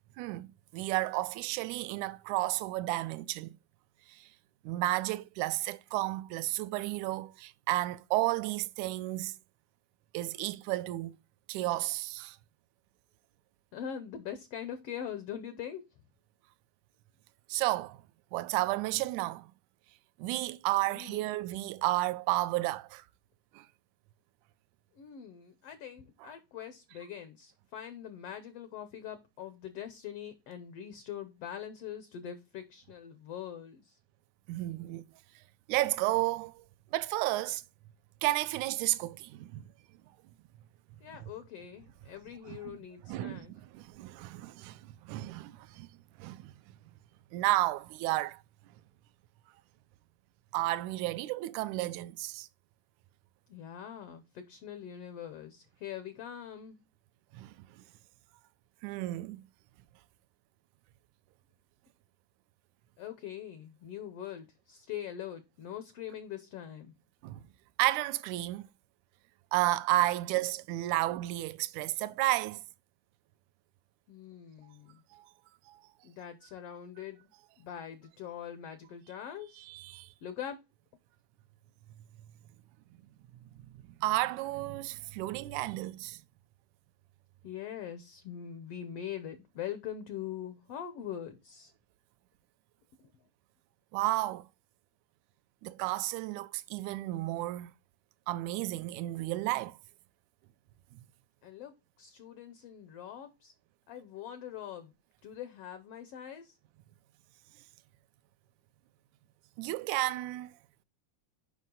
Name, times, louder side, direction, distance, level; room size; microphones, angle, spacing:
voice 1, 0.2-3.6 4.1-4.3 4.7-9.3 10.1-11.1 11.5-12.4 17.5-18.0 18.3-19.5 20.2-23.0 23.5-23.7 26.2-26.3 34.5-35.0 35.7-36.6 36.9-37.6 38.2-39.6 41.2-41.3 42.5-42.6 43.1-45.9 46.2-46.5 47.3-48.4 50.5-52.5 57.3-57.5 58.8-59.4 67.2-67.4 67.8-68.7 69.5-72.6 75.1-75.3 75.7-75.8 79.7-80.1 84.0-86.2 93.9-94.5 95.6-97.7 98.3-99.8 109.6-110.5, right 17 dB, 80° right, 1.9 m, -32 dB
voice 2, 13.7-15.8 20.9-21.3 24.9-34.0 41.0-43.5 53.5-56.8 63.0-66.9 74.1-75.0 76.0-77.3 77.6-79.6 80.2-80.6 87.4-91.7 93.0-93.1 101.4-103.5 103.9-104.9 105.2-106.6, left 9 dB, 80° left, 1.3 m, -43 dB
7.3 x 5.5 x 3.8 m
omnidirectional pair, 3.6 m